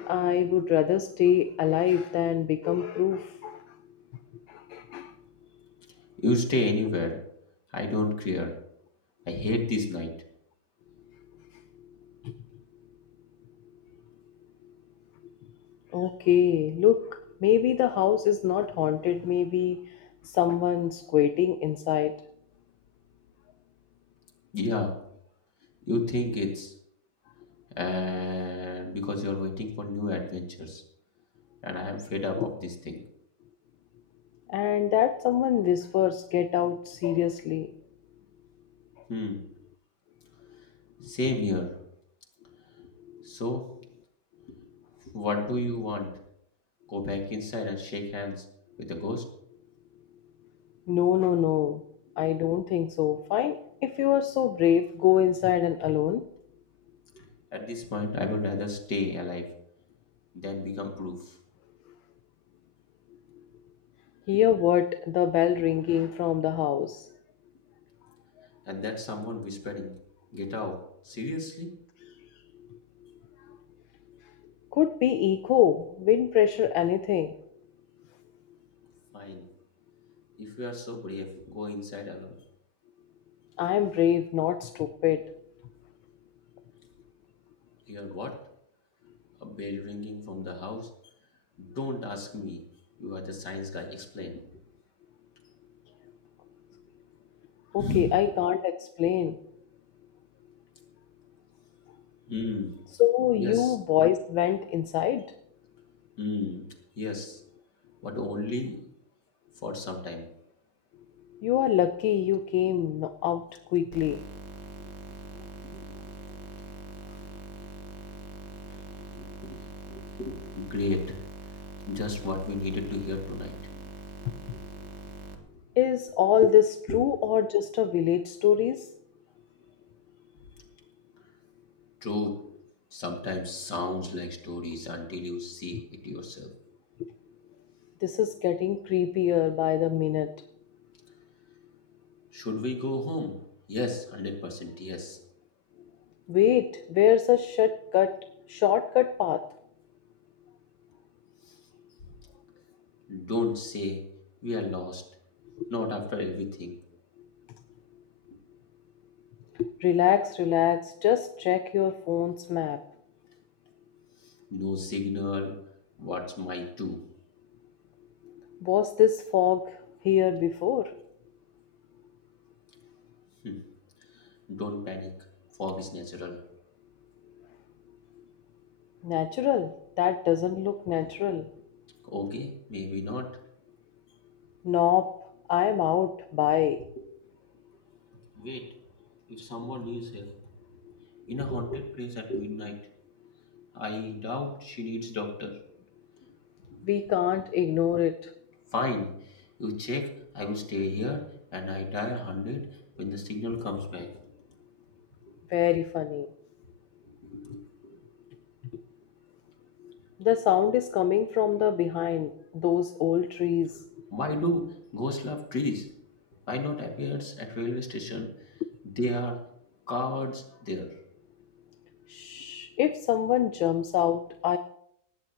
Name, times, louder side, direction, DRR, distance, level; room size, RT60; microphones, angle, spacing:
voice 1, 0.0-3.6 4.5-5.1 12.2-12.3 15.9-17.0 17.4-22.1 34.5-37.7 41.0-41.1 43.1-43.2 50.9-51.8 52.2-56.2 64.3-67.1 74.7-77.3 83.6-85.2 97.7-99.4 103.0-105.2 111.3-113.4 113.7-114.3 125.8-128.9 138.0-140.3 146.3-148.1 148.5-149.4 155.6-155.7 159.6-162.8 168.5-171.0 179.0-179.7 180.0-181.5 184.6-185.1 185.5-186.8 196.8-198.3 205.5-206.3 209.8-209.9 210.2-213.8 222.1-224.6, left 11 dB, 75° left, 11 dB, 1.4 m, -25 dB
voice 2, 6.2-7.2 7.7-8.5 9.3-10.1 24.5-24.9 25.9-26.7 27.8-30.8 31.6-33.0 39.1-39.4 41.0-41.8 43.2-43.6 45.1-46.1 46.9-48.5 48.8-49.2 52.2-52.3 57.1-59.5 60.3-61.4 68.7-69.9 70.3-70.8 71.0-71.7 79.1-79.5 80.4-82.3 87.9-88.4 89.4-90.9 91.8-92.6 93.0-94.4 97.8-98.3 102.3-102.8 103.4-103.8 106.2-106.7 107.0-107.4 108.0-108.8 109.6-110.3 115.3-115.4 115.7-115.9 118.7-118.8 119.1-119.6 119.9-121.2 121.9-123.9 126.9-127.0 132.0-132.4 132.9-136.5 142.3-143.4 143.7-145.2 151.5-151.6 153.1-154.0 154.4-155.0 155.7-156.8 164.2-165.5 166.0-167.0 173.4-173.6 174.1-175.1 175.6-176.4 182.1-183.3 188.4-188.7 189.3-190.3 191.2-192.8 193.7-195.6 198.7-201.3 201.5-202.7 203.0-204.2 207.0-208.0 214.1-215.9 216.5-218.6 219.0-219.4 219.9-221.0, left 3 dB, 55° left, 2 dB, 2.8 m, -32 dB
sound 1, 113.9-125.4, right 3 dB, 85° right, 2.5 m, -43 dB
18.0 x 16.0 x 3.0 m, 0.71 s
omnidirectional pair, 2.3 m